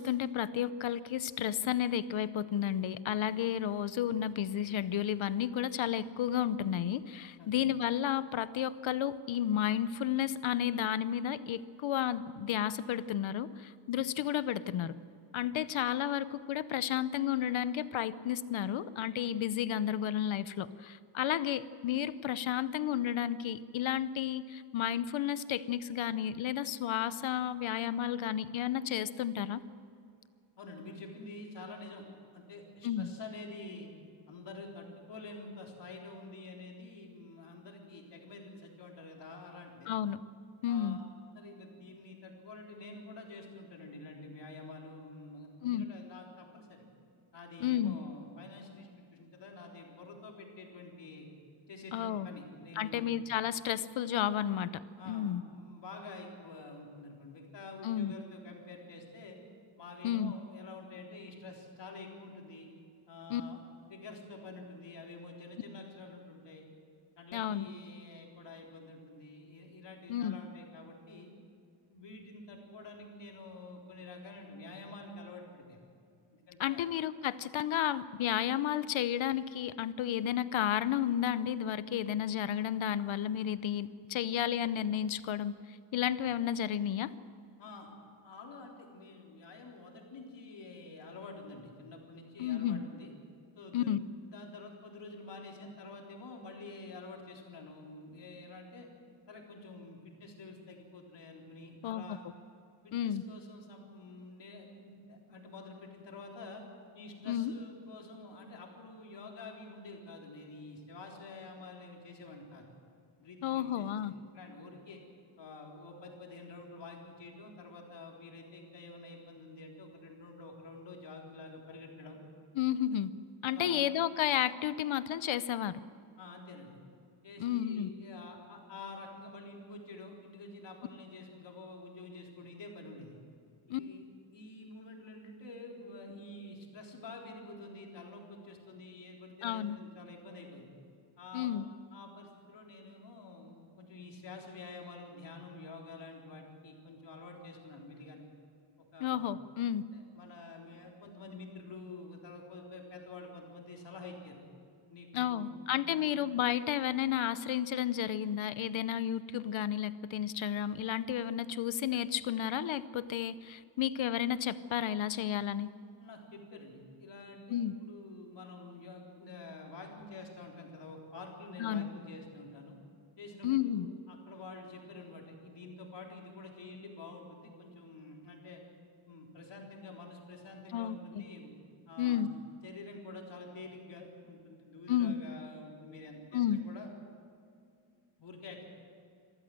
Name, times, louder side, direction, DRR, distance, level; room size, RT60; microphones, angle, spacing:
voice 1, 0.0-14.9 15.3-29.6 32.8-33.1 39.9-40.2 40.6-41.0 45.6-45.8 47.6-48.0 51.9-52.3 52.8-54.7 55.1-55.4 57.8-58.1 60.0-60.3 63.3-63.4 67.3-67.7 70.1-70.4 76.6-85.5 85.9-87.1 92.4-92.8 93.7-94.0 101.8-102.0 102.9-103.2 107.3-107.5 113.4-114.1 122.6-123.1 123.4-125.8 127.4-127.9 133.7-133.8 139.4-139.8 141.3-141.6 149.0-149.8 155.1-165.7 167.5-167.7 171.6-171.9 173.4-173.9 180.7-181.2 182.0-182.3 184.9-185.1 186.3-186.6, left 10 dB, 75° left, 15 dB, 0.9 m, -32 dB
voice 2, 30.6-32.0 32.3-33.9 34.3-39.9 40.7-41.1 41.3-46.8 47.3-51.3 51.7-53.1 55.0-59.4 59.8-62.7 63.1-63.6 63.9-66.7 67.2-71.3 71.9-75.8 76.3-76.9 87.6-87.9 88.2-93.1 93.6-98.9 99.3-102.3 102.8-106.6 106.9-112.6 113.2-115.0 115.4-122.2 123.5-123.9 126.2-126.8 127.2-133.2 133.7-134.1 134.3-140.7 141.2-148.2 148.9-149.2 149.9-154.4 154.9-155.6 155.8-156.2 166.0-172.8 173.2-178.6 179.1-181.5 181.9-182.3 182.6-186.9 188.2-188.6, left 3 dB, 60° left, 0 dB, 3.9 m, -48 dB
26.0 x 14.0 x 7.7 m, 2.4 s
wide cardioid pair, 170°, 47 cm